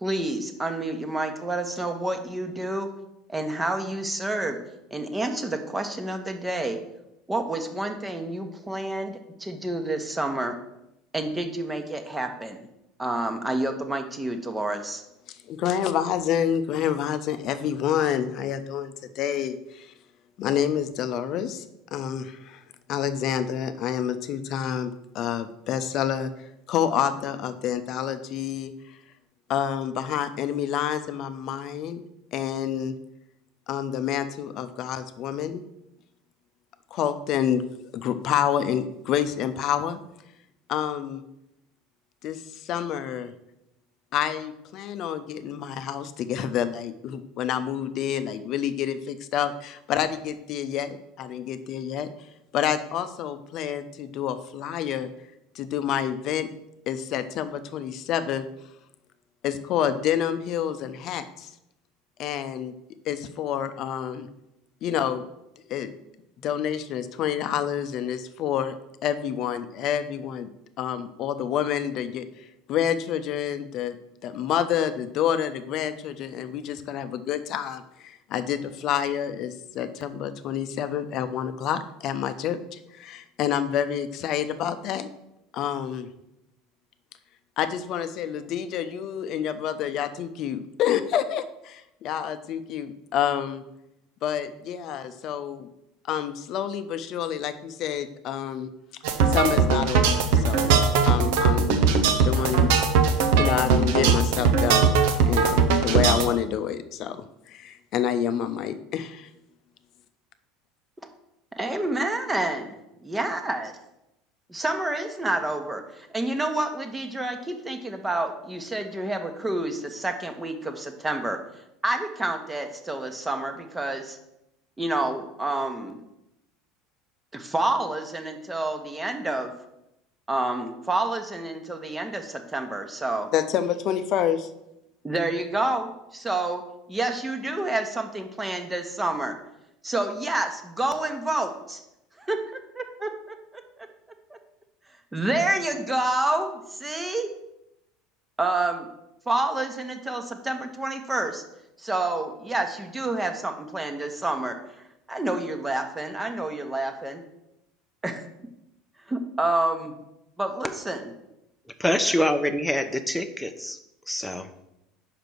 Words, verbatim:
please unmute your mic. Let us know what you do and how you serve, and answer the question of the day. What was one thing you planned to do this summer, and did you make it happen? Um, I yield the mic to you, Dolores. Grand Rising, Grand Rising, everyone. How y'all doing today? My name is Dolores um, Alexander. I am a two-time uh, bestseller co-author of the anthology um, Behind Enemy Lines in My Mind and um, The Mantle of God's Woman, Cloaked in Power and Grace and Power. Um, this summer, I plan on getting my house together, like when I moved in, like really get it fixed up. But I didn't get there yet. I didn't get there yet. But I also plan to do a flyer to do my event in September twenty-seventh. It's called Denim, Heels, and Hats. And it's for, um, you know, it, donation is twenty dollars, and it's for everyone, everyone, um, all the women, the grandchildren, the, the mother, the daughter, the grandchildren, and we just gonna have a good time. I did the flyer. It's September twenty-seventh at one o'clock at my church, and I'm very excited about that. Um, I just want to say, Ladija, you and your brother, y'all too cute. Y'all are too cute. Um, but yeah, so um, slowly but surely, like you said, um, summer's not over. So um, I'm doing, you know, I don't get my stuff done, you know, the way I want to do it. So, and I am my mic. Amen. Yes. Summer is not over. And you know what, Ladidra, I keep thinking about, you said you have a cruise the second week of September. I would count that still this summer because, you know, um, fall isn't until the end of, um, fall isn't until the end of September, so. September twenty-first. There you go. So, yes, you do have something planned this summer. So, yes, go and vote. There you go. See? Um, fall isn't until September twenty-first. So, yes, you do have something planned this summer. I know you're laughing. I know you're laughing. um, but listen. Plus, you already had the tickets, so.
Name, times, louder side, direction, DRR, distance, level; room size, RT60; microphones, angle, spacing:
voice 1, 0.0-2.9 3.3-4.6 4.9-6.8 7.3-10.5 11.1-12.6 13.0-15.0 111.6-112.8 113.0-113.8 114.5-121.4 121.8-124.2 124.8-126.0 127.3-129.5 130.3-133.3 135.0-136.6 136.9-139.3 139.8-141.8 142.2-143.6 144.3-144.4 145.1-147.3 148.4-148.9 149.3-151.4 151.8-154.6 155.1-157.2 158.0-158.2 159.1-159.9 160.4-161.0, right 2 dB, 15° right, 6 dB, 1.1 m, -28 dB
voice 2, 15.3-19.9 20.4-22.6 22.9-29.0 29.5-32.0 32.3-32.9 33.7-35.6 36.9-40.0 40.7-41.2 42.2-43.3 44.1-52.1 52.5-55.1 55.5-56.5 56.9-58.5 59.4-61.5 62.2-62.7 63.0-64.3 64.8-65.3 65.7-65.9 66.4-68.7 69.0-70.5 70.8-74.0 74.2-85.1 85.5-86.1 87.6-93.6 94.2-95.7 96.1-98.7 99.3-100.7 101.0-101.8 102.2-102.7 103.4-104.9 105.3-109.3 133.3-134.5, left 9 dB, 55° left, 11 dB, 0.7 m, -28 dB
sound 1, 99.0-106.2, right 5 dB, 70° right, 0.8 m, -20 dB
voice 3, 161.8-163.8 164.1-164.5, left 1 dB, 5° left, 7 dB, 0.8 m, -25 dB
5.8 x 5.1 x 6.3 m, 0.86 s
hypercardioid pair, 75°, 0 cm